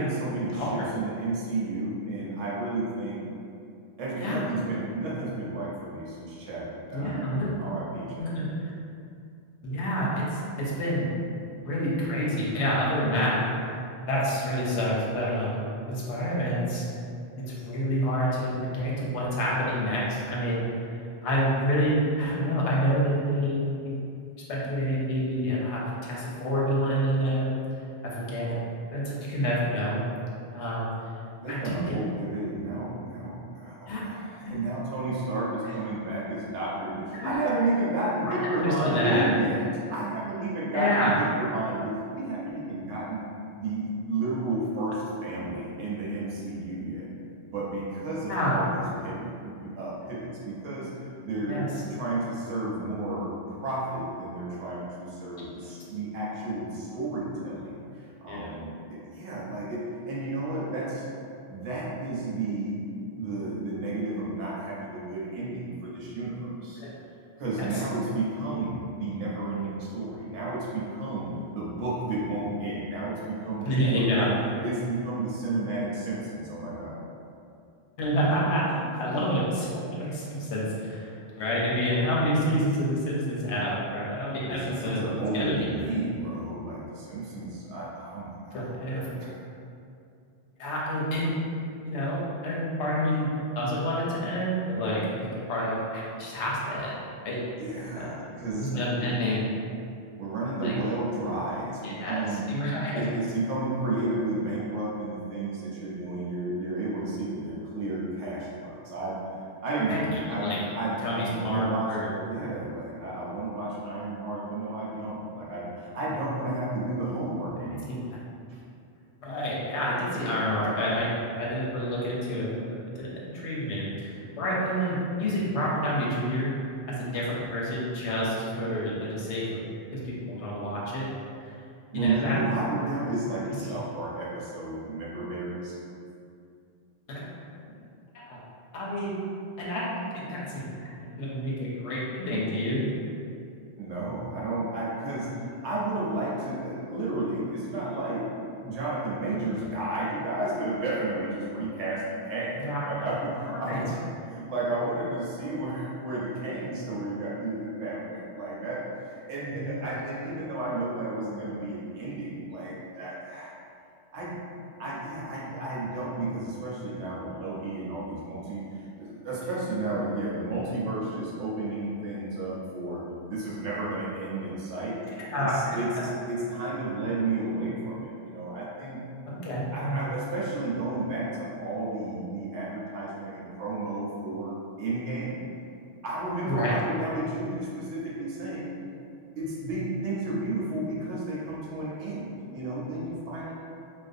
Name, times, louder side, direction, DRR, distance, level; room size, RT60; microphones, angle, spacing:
voice 1, 0.0-3.2 4.0-8.3 31.4-39.6 39.9-43.3 43.6-47.1 47.4-50.9 51.2-61.1 61.5-62.8 63.1-66.8 67.4-74.3 74.6-77.0 84.4-89.3 97.6-99.1 100.2-102.4 102.9-109.2 109.6-112.0 112.3-117.9 118.5-118.6 131.9-135.8 143.8-148.3 148.6-154.0 154.3-163.5 164.1-164.4 164.8-173.0 173.3-175.0 175.4-175.9 176.3-179.0 179.7-185.4 186.0-188.7 189.4-193.5, right 2 dB, 85° right, -6 dB, 0.9 m, -32 dB
voice 2, 0.5-0.9 4.2-4.5 6.9-7.5 8.2-8.7 9.6-11.1 11.6-13.4 14.1-15.6 15.9-16.8 17.4-20.7 21.2-24.0 24.5-27.6 28.0-28.6 28.9-30.0 30.5-30.9 31.5-31.8 33.9-34.0 34.5-34.6 37.1-37.4 38.3-39.3 40.7-41.2 48.3-48.6 51.5-51.7 58.3-58.6 66.8-66.9 67.6-67.7 73.6-74.3 78.0-85.1 85.3-85.7 88.5-89.2 90.6-91.3 91.8-96.9 97.2-97.4 98.0-98.3 98.6-99.5 100.6-100.8 101.8-103.1 109.9-110.6 111.0-112.1 117.9-118.2 119.2-121.1 121.4-122.7 123.0-126.5 126.9-129.6 129.9-131.1 131.4-131.5 131.9-132.4 133.6-133.8 137.1-137.3 138.3-138.4 138.7-139.2 139.6-139.8 140.1-142.9 152.6-152.8 153.7-153.8 159.5-159.8 175.2-175.8 179.3-180.0 186.5-186.7, equal, 85° left, -4 dB, 0.9 m, -28 dB
2.5 x 2.1 x 2.5 m, 2.5 s
omnidirectional pair, 1.2 m